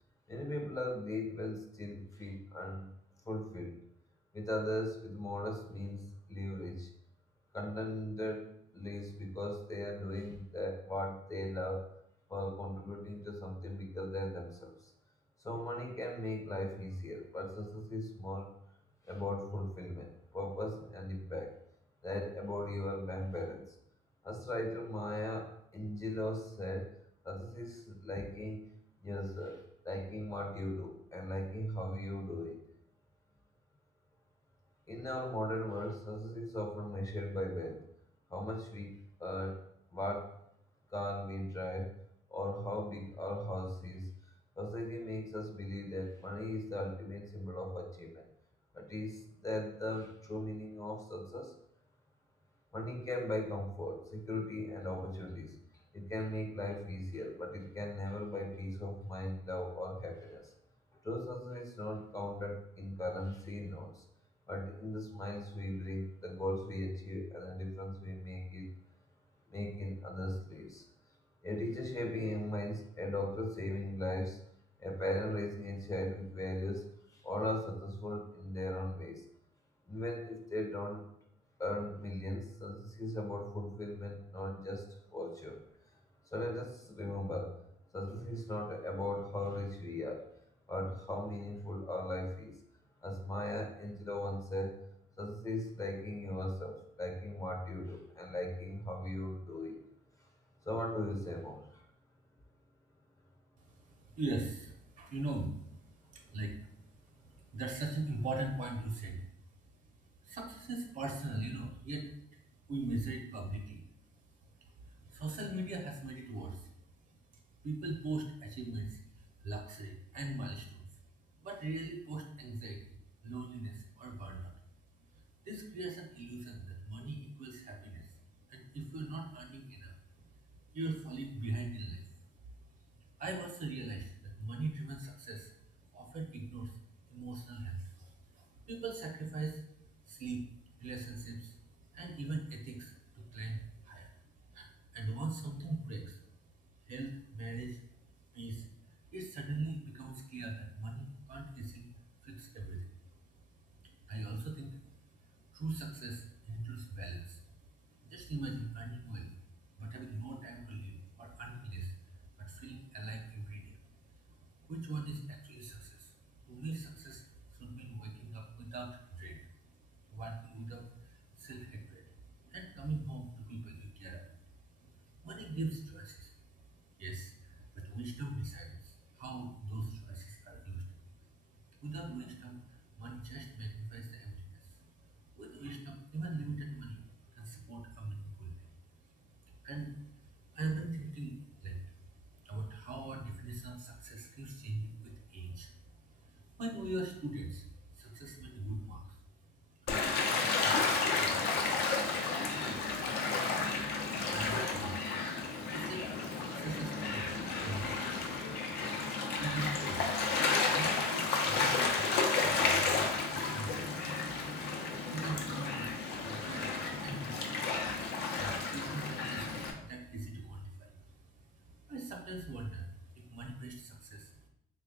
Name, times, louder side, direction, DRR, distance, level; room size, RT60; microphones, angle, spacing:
voice 1, 0.3-2.9 3.3-3.7 4.3-6.9 7.5-8.5 8.7-11.8 12.3-14.9 15.4-18.5 19.0-21.5 22.0-23.6 24.2-25.5 25.7-26.9 27.2-28.6 29.0-32.6 34.9-37.8 38.3-38.9 39.2-39.6 39.9-40.3 40.9-41.9 42.3-44.1 44.6-48.3 48.7-51.5 52.7-55.6 55.9-60.5 61.0-64.0 64.5-68.7 69.5-70.9 71.4-74.4 74.8-79.2 79.9-81.0 81.6-85.6 86.3-87.5 87.9-90.2 90.7-92.6 93.0-94.8 95.2-99.8 100.7-101.7, left 1 dB, 20° left, 2 dB, 0.6 m, -39 dB
voice 2, 103.6-121.0 121.4-224.5, right 2 dB, 50° right, 3 dB, 0.7 m, -43 dB
Gull seagull / Waves surf, 199.9-219.7, left 4 dB, 75° left, 0.7 m, -32 dB
3.2 x 2.3 x 3.6 m, 0.70 s
cardioid pair, 110°, 17 cm